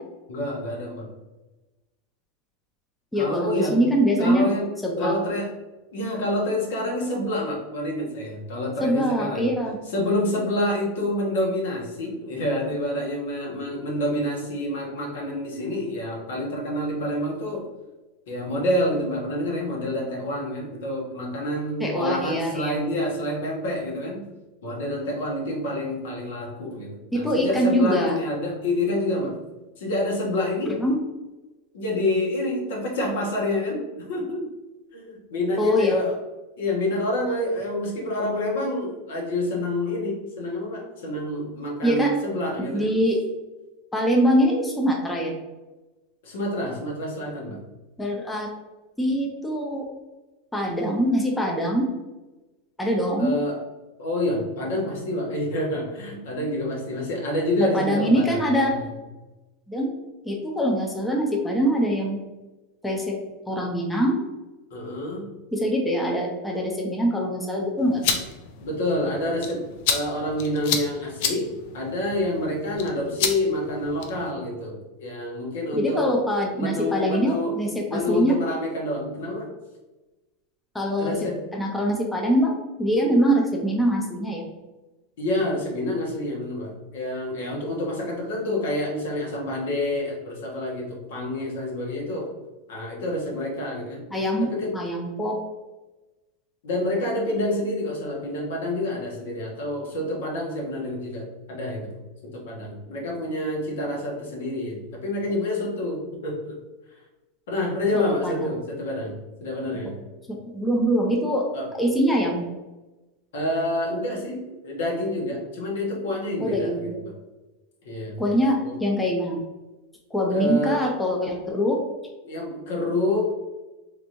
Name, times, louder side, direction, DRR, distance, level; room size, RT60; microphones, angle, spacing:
voice 1, 0.3-1.1 3.1-3.8 4.2-4.7 5.0-5.5 5.9-9.5 9.9-17.6 18.3-24.2 24.6-29.4 29.8-30.8 31.7-34.5 34.9-36.2 36.6-42.9 46.2-47.6 53.2-53.6 54.0-58.8 64.7-65.3 68.6-71.5 71.7-76.0 76.6-77.5 77.9-79.5 81.0-81.4 85.2-92.3 92.7-94.0 94.4-94.7 96.6-101.9 102.2-106.6 107.5-110.0 111.5-111.7 113.3-117.1 117.8-118.2 118.6-118.7 120.3-120.8 122.2-123.2, left 1 dB, 80° left, -2 dB, 1.2 m, -28 dB
voice 2, 3.1-4.4 4.8-5.2 8.8-9.8 21.8-22.8 27.1-28.1 30.8-31.0 35.6-35.9 41.8-42.1 42.6-43.2 43.9-45.3 48.0-48.5 49.0-49.8 50.5-51.8 52.8-53.3 57.6-58.8 59.7-59.9 60.2-62.2 62.8-63.2 63.5-64.1 65.5-68.0 75.7-78.4 80.7-81.2 81.5-84.5 94.1-94.5 94.7-95.4 107.9-108.5 110.3-111.4 111.8-112.4 116.4-117.0 118.2-119.4 120.1-121.8, equal, 5° left, -1 dB, 0.5 m, -23 dB
sound 1, 67.8-74.3, left 6 dB, 60° left, 0.5 m, -31 dB
3.4 x 2.9 x 2.6 m, 1.1 s
supercardioid pair, 140°, 0 cm